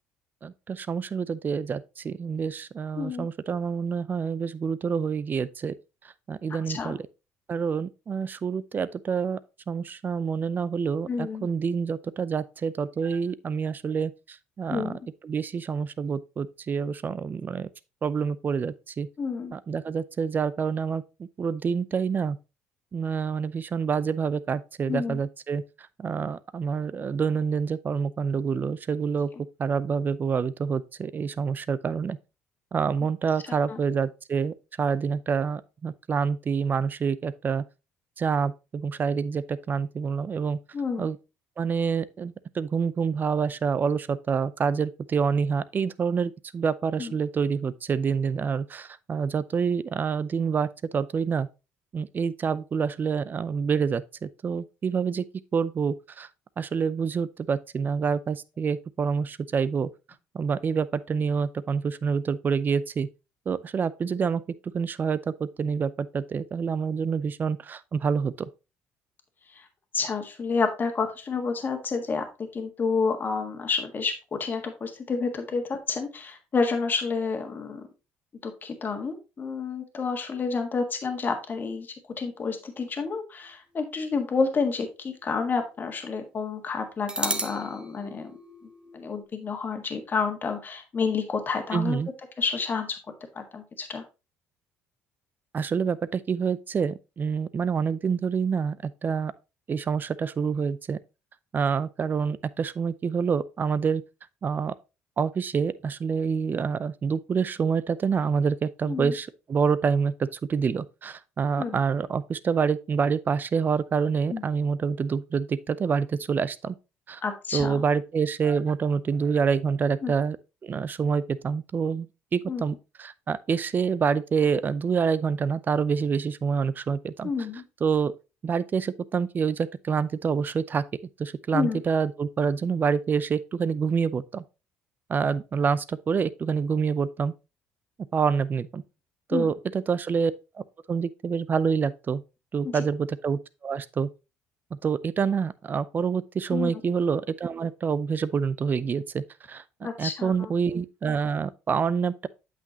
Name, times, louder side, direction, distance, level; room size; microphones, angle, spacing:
voice 1, 0.4-5.7 6.3-7.0 7.5-9.4 9.7-14.9 15.2-17.7 18.0-19.1 19.5-22.4 22.9-25.6 26.0-29.3 29.6-32.2 32.7-37.6 38.2-40.6 41.0-41.2 41.6-51.5 51.9-55.3 55.5-56.3 56.6-59.9 60.3-63.1 63.5-64.4 64.7-68.5 91.7-92.1 95.5-99.3 99.7-101.0 101.5-104.0 104.4-104.7 105.2-116.8 117.1-117.2 117.5-120.4 120.6-122.1 122.3-127.3 127.8-128.1 128.4-130.8 131.2-134.4 135.1-137.3 138.1-138.8 139.3-140.3 140.6-142.2 142.5-144.1 144.8-149.6 150.0-152.3, right 6 dB, 35° right, 0.5 m, -27 dB
voice 2, 2.9-3.3 6.7-7.0 11.0-11.5 14.7-15.0 19.2-19.5 24.9-25.2 33.7-33.8 40.7-41.1 47.0-47.1 69.5-69.7 69.9-77.9 78.4-88.3 88.9-92.0 92.4-93.0 93.3-94.0 108.8-109.1 111.6-111.8 114.3-114.4 117.2-117.8 120.0-120.1 122.5-122.6 127.2-127.6 131.5-131.8 139.3-139.5 142.6-142.8 146.5-146.7 149.8-150.5, left 5 dB, 35° left, 1.6 m, -29 dB
sound 1, 83.7-85.4 85.7-85.8 87.1-89.2, right 2 dB, 15° right, 1.0 m, -35 dB
8.3 x 6.0 x 2.9 m
supercardioid pair, 85°, 5 cm